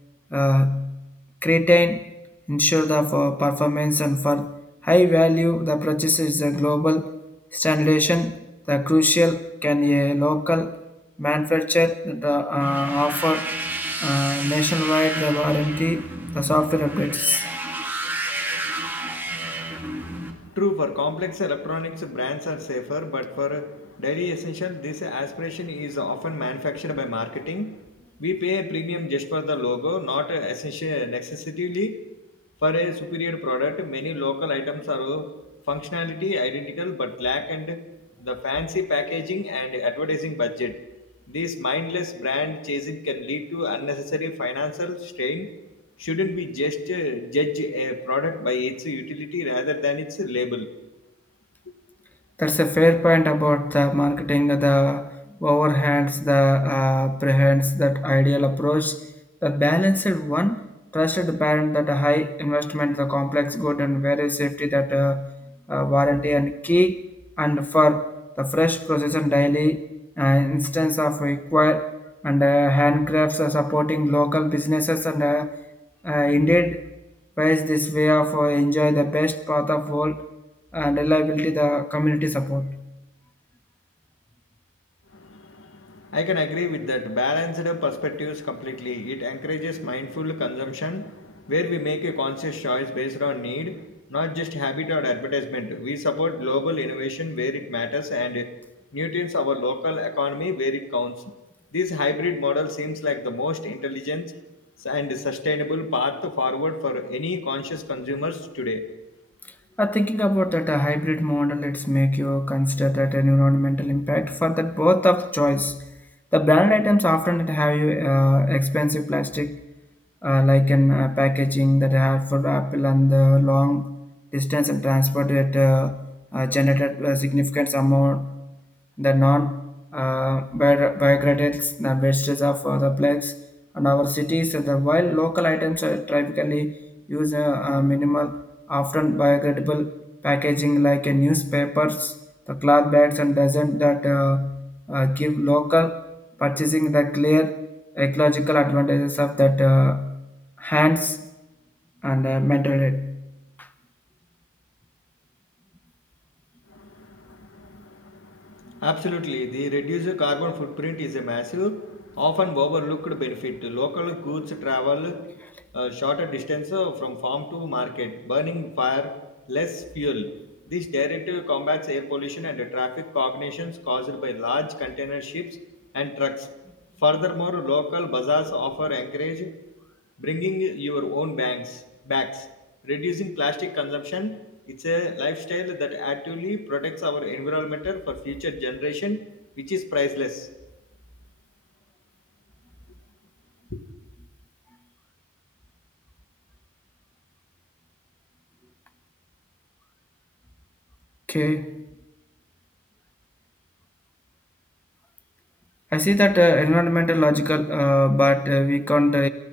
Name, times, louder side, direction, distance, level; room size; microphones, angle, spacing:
voice 1, 0.3-0.9 1.4-2.0 2.5-4.6 4.8-7.1 7.5-8.4 8.7-10.8 11.2-13.5 14.0-16.1 16.3-17.5 52.4-59.0 59.4-60.6 60.9-65.3 65.7-67.0 67.4-68.1 68.4-69.8 70.2-71.9 72.2-75.6 76.0-76.8 77.4-80.2 80.7-82.8 109.8-115.8 116.3-119.6 120.2-123.9 124.3-126.0 126.3-128.3 129.0-129.6 129.9-133.3 133.7-136.8 137.1-138.4 138.7-139.9 140.2-142.1 142.5-146.0 146.4-147.6 147.9-150.1 150.6-151.2 152.0-153.2 201.3-201.7 205.9-209.3, left 1 dB, 10° left, 1.0 m, -20 dB
sound 1, 12.6-20.3, right 2 dB, 10° right, 2.8 m, -30 dB
voice 2, 19.9-27.8 28.2-32.0 32.6-35.3 35.7-37.8 38.2-40.7 41.3-45.5 46.0-50.7 85.1-93.8 94.1-98.5 98.9-101.2 101.7-104.2 104.8-108.9 156.7-165.3 165.7-169.1 169.5-170.3 170.7-175.5 175.9-176.5 177.0-179.5 180.2-182.4 182.8-184.4 184.7-189.2 189.6-190.5 193.7-193.8, left 3 dB, 85° left, 2.2 m, -26 dB
29.0 x 28.5 x 4.2 m
head